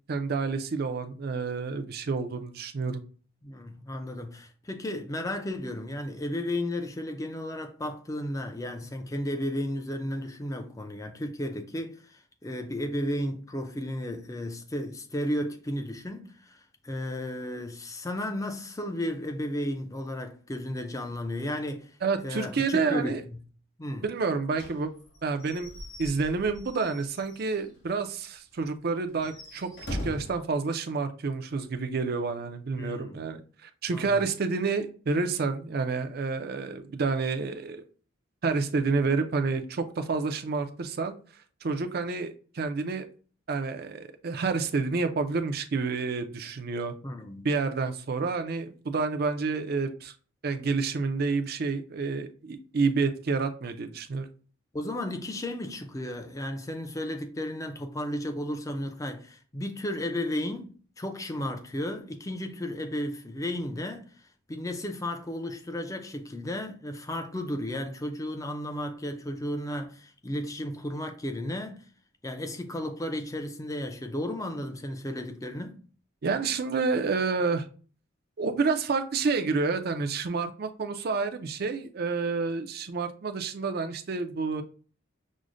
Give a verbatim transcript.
kendi ailesiyle olan e, bir şey olduğunu düşünüyorum. Hı, anladım. Peki merak ediyorum. Yani ebeveynleri şöyle genel olarak baktığında, yani sen kendi ebeveynin üzerinden düşünme bu konuyu. Yani Türkiye'deki e, bir ebeveyn profilini, e, ste- stereotipini düşün. E, sana nasıl bir ebeveyn olarak gözünde canlanıyor? Yani Ya e, Türkiye'de açık yani öğretim. Hı, bilmiyorum, belki bu yani benim izlenimim bu da, yani sanki biraz çocukları daha çok küçük yaştan fazla şımartıyormuşuz gibi geliyor bana, yani bilmiyorum hı, yani. Çünkü her anladım. istediğini verirsen yani, e, bir de hani her istediğini verip hani çok da fazla şımartırsan çocuk hani kendini yani her istediğini yapabilirmiş gibi düşünüyor Hı, bir yerden sonra. Hani bu da hani bence e, ps- yani gelişiminde iyi bir şey, e, iyi bir etki yaratmıyor diye düşünüyorum. O zaman iki şey mi çıkıyor? Yani senin söylediklerinden toparlayacak olursam Nurkay, bir tür ebeveyn çok şımartıyor. İkinci tür ebeveyn de bir nesil farkı oluşturacak şekilde e, farklı duruyor. Yani çocuğunu anlamak ya çocuğuna iletişim kurmak yerine yani eski kalıpları içerisinde yaşıyor. Doğru mu anladım senin söylediklerini? Yani şimdi e, o biraz farklı şeye giriyor. Evet, hani şımartma konusu ayrı bir şey. E, şımartma dışında da hani işte bu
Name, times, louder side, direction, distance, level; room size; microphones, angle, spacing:
voice 1, 0.1-3.0 22.0-23.2 24.0-24.9 25.2-25.7 26.0-29.7 30.0-37.8 38.4-41.2 41.6-43.0 43.5-46.9 47.4-50.1 50.4-54.3 76.2-77.7 78.4-84.6, right 4 dB, 45° right, 0.4 m, -29 dB
voice 2, 3.4-22.0 22.2-23.4 23.8-24.0 32.8-33.2 33.9-34.2 47.0-47.5 54.7-71.8 72.2-75.8, left 1 dB, 15° left, 0.4 m, -34 dB
Slam / Squeak / Wood, 24.6-27.8 28.1-28.2 28.5-28.6 29.1-30.4, left 1 dB, 55° left, 1.2 m, -40 dB
6.2 x 2.1 x 2.5 m
head